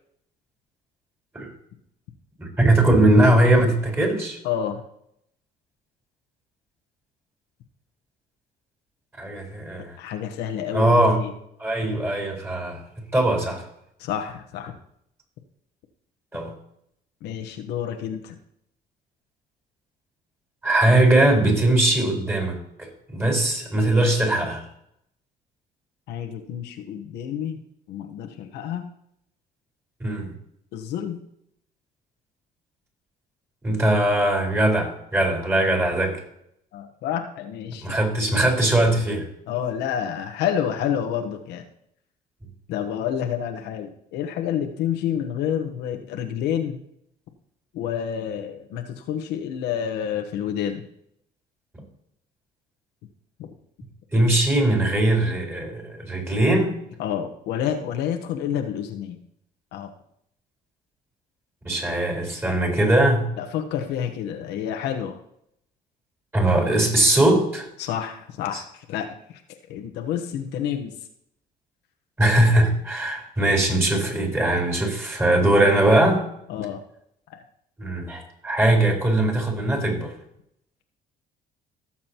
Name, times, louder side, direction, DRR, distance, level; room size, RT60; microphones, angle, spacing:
voice 1, 2.4-4.4 9.2-10.0 10.7-11.2 11.6-12.8 13.1-13.6 16.3-16.5 20.6-24.6 30.0-30.3 33.6-36.2 37.8-39.2 54.1-56.8 61.6-63.3 66.3-67.7 68.5-68.6 72.2-76.2 77.8-80.1, right 1 dB, 15° right, 0 dB, 4.5 m, -20 dB
voice 2, 4.4-4.8 10.0-11.3 14.0-14.7 17.2-18.4 26.1-27.6 27.9-28.9 30.7-31.2 36.7-37.9 39.5-41.7 42.7-46.8 47.7-50.8 53.4-53.5 57.0-59.2 59.7-59.9 63.4-65.2 67.8-69.1 69.7-70.9 76.5-76.8 77.3-77.4, left 9 dB, 85° left, 4 dB, 1.1 m, -29 dB
17.0 x 7.3 x 3.0 m, 0.74 s
cardioid pair, 110°, 17 cm